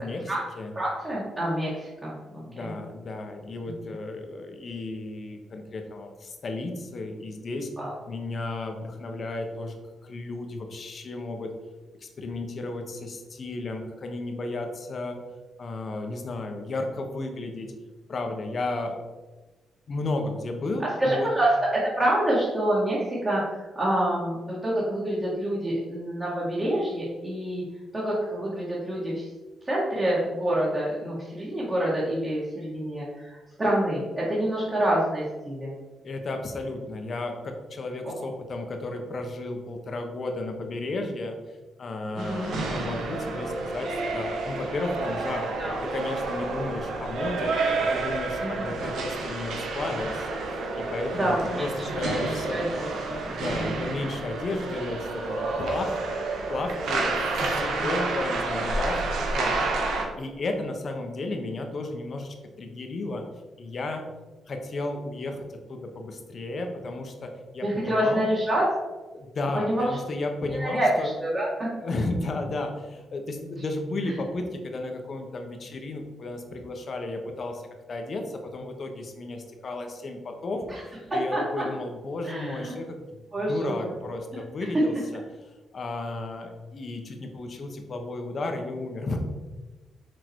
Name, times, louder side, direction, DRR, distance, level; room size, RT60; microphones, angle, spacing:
voice 1, 0.0-0.7 2.2-7.7 8.1-9.8 10.0-11.5 12.0-15.2 15.6-17.7 18.1-19.2 19.9-21.3 36.0-52.5 53.2-56.0 56.5-59.0 59.3-63.3 63.6-64.1 64.5-68.3 69.1-71.1 71.8-77.6 77.9-84.9 85.7-89.2, left 2 dB, 50° left, 4 dB, 1.0 m, -33 dB
voice 2, 0.8-2.7 3.9-4.0 7.8-7.9 21.0-27.6 27.9-29.3 29.7-35.7 38.2-38.3 42.1-42.5 45.6-45.8 48.4-48.7 51.1-51.9 52.5-52.6 53.1-53.8 67.6-68.6 69.5-69.8 70.6-71.7 81.3-81.6 82.2-82.7 83.3-83.9, right 1 dB, 30° right, -8 dB, 1.9 m, -27 dB
sound 1, 42.2-60.1, right 3 dB, 85° right, 1.1 m, -30 dB
6.3 x 3.9 x 4.6 m, 1.2 s
cardioid pair, 100°, 0 cm